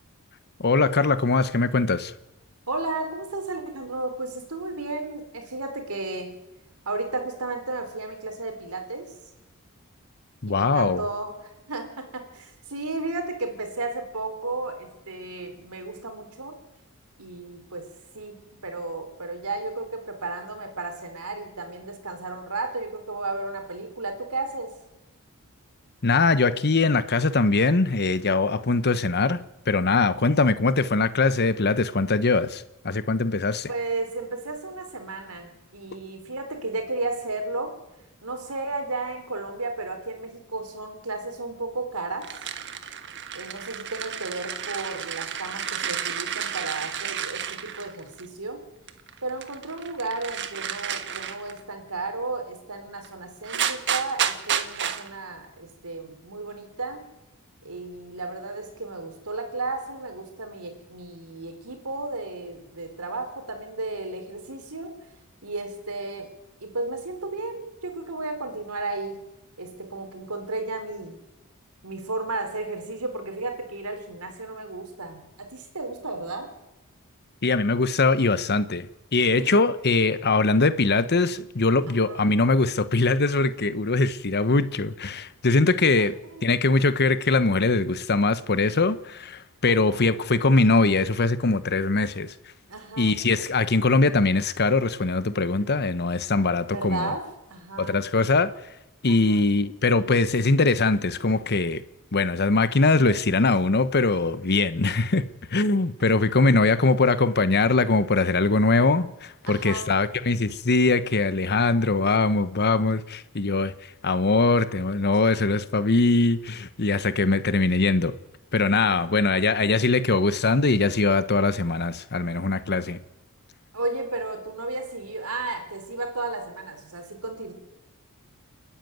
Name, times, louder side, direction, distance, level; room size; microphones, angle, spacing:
voice 1, 0.6-2.1 10.4-11.0 26.0-29.4 29.7-33.7 77.4-78.9 79.1-86.1 86.4-92.3 93.0-97.2 97.8-98.5 99.0-101.8 102.1-113.7 114.0-118.1 118.5-123.0, left 3 dB, 50° left, 1.0 m, -22 dB
voice 2, 2.7-6.3 6.9-9.1 10.5-16.6 17.2-17.9 18.1-24.7 30.2-30.3 33.7-37.7 38.2-42.3 43.3-48.6 49.2-57.1 57.6-64.9 65.4-66.3 66.6-69.2 69.6-71.2 71.8-76.5 79.4-79.6 81.9-82.3 86.3-86.5 89.7-90.1 92.7-93.2 96.7-98.0 99.1-99.6 109.5-110.0 119.6-119.9 123.7-127.5, right 3 dB, 80° right, 4.3 m, -33 dB
sound 1, 42.2-48.2 48.9-51.6 53.0-53.1 53.4-55.1, right 8 dB, 55° right, 1.4 m, -31 dB
29.0 x 10.5 x 9.4 m
head